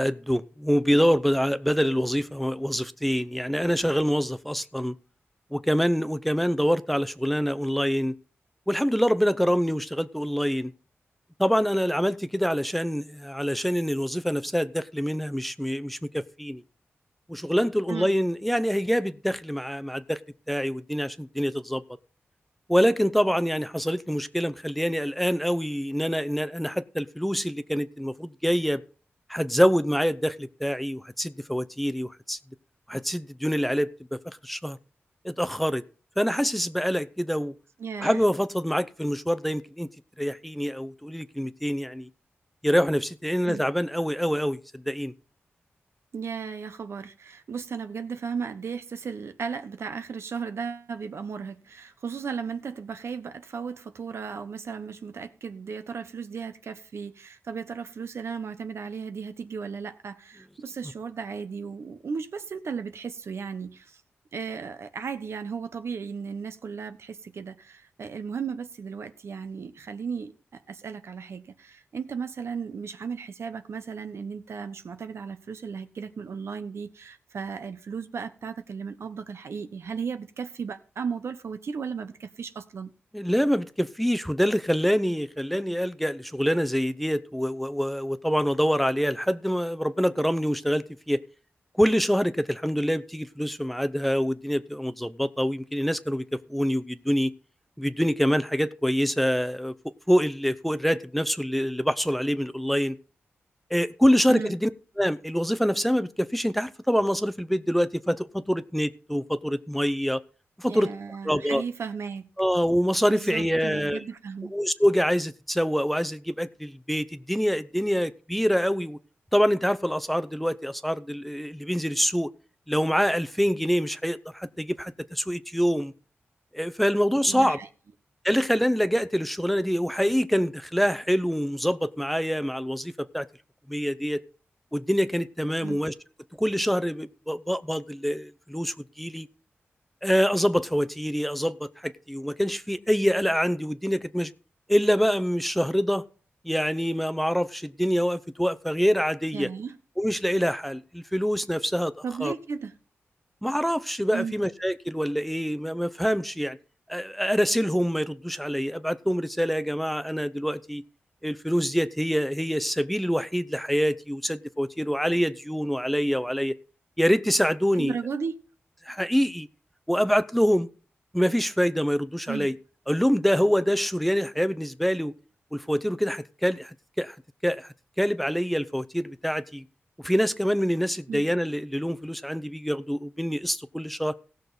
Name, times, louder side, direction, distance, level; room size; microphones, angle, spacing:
voice 1, 0.0-4.9 5.5-8.1 8.7-10.7 11.4-16.6 17.3-20.2 20.5-21.8 22.7-28.8 29.3-32.4 32.9-34.8 35.2-35.8 36.2-37.5 38.0-39.9 40.2-42.1 42.6-45.1 83.1-91.2 91.8-97.3 97.8-99.7 100.1-103.0 103.7-104.7 105.0-110.2 110.6-110.9 111.2-111.6 112.4-114.0 114.5-119.0 119.3-122.3 122.7-125.9 126.5-127.6 128.2-133.3 133.7-134.2 134.7-135.9 136.4-139.3 140.0-144.3 144.7-146.0 146.4-149.5 150.0-151.9 152.2-152.3 153.4-156.6 156.9-160.8 161.2-166.5 167.0-167.9 168.9-169.5 169.9-170.7 171.1-172.5 172.9-175.1 175.5-176.7 177.0-177.1 177.4-179.6 180.0-184.1, equal, ahead, 0.7 m, -25 dB
voice 2, 37.8-38.2 43.5-43.6 46.1-64.0 64.3-70.3 70.7-82.9 104.3-104.5 110.7-112.2 113.1-114.5 127.3-127.7 135.6-135.8 149.3-149.8 152.0-152.7 154.1-154.3 167.8-168.3 172.3-172.5 181.1-181.3, right 6 dB, 80° right, 1.0 m, -35 dB
17.5 x 6.5 x 4.0 m
wide cardioid pair, 90°, 4 cm